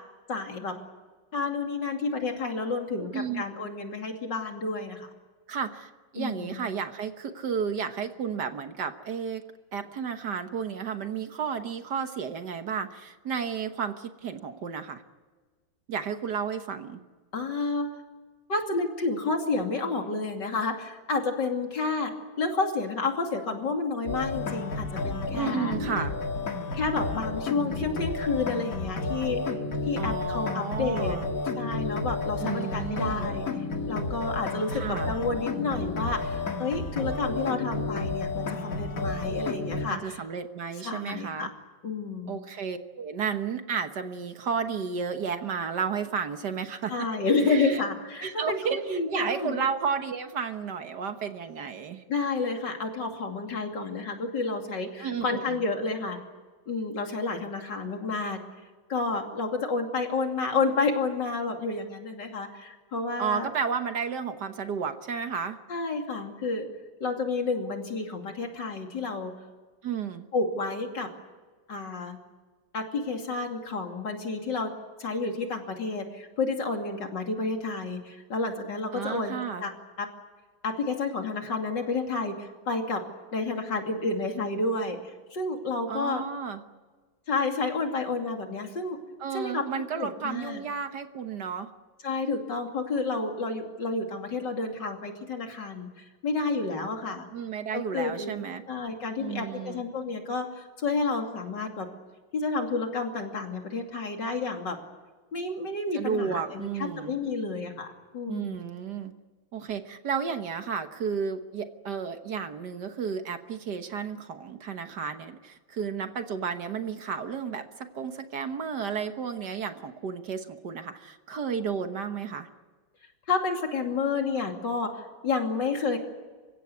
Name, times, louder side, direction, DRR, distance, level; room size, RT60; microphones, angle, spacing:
voice 1, 0.3-0.7 1.3-5.1 6.2-6.7 17.3-17.9 18.5-22.1 22.4-25.7 26.7-29.4 29.9-31.2 31.6-33.5 33.8-40.2 40.8-41.5 41.8-42.4 46.9-49.6 52.1-56.2 56.7-58.4 58.9-63.5 65.7-66.7 67.0-69.3 70.3-71.1 71.7-72.2 72.7-74.7 75.0-79.7 80.0-80.1 80.6-83.0 83.3-85.0 85.3-86.2 87.3-89.0 89.3-89.6 90.0-90.6 92.0-97.3 97.7-101.9 102.3-104.8 105.3-108.6 123.3-126.0, left 3 dB, 60° left, 3 dB, 3.3 m, -30 dB
voice 2, 3.0-3.5 5.5-9.4 9.7-15.0 15.9-17.0 25.3-26.1 30.0-31.3 32.4-33.3 34.7-35.1 39.9-41.5 42.3-47.1 47.5-47.8 48.2-52.0 55.0-55.6 63.2-65.6 69.8-70.3 78.9-79.6 85.9-86.6 89.2-91.7 97.3-98.6 99.2-99.8 105.9-107.1 108.3-109.1 109.5-122.5, right 6 dB, 60° right, 8 dB, 1.7 m, -32 dB
sound 1, 24.1-39.9, left 3 dB, 45° left, 2.1 m, -31 dB
28.5 x 16.5 x 9.6 m, 1.4 s
omnidirectional pair, 2.1 m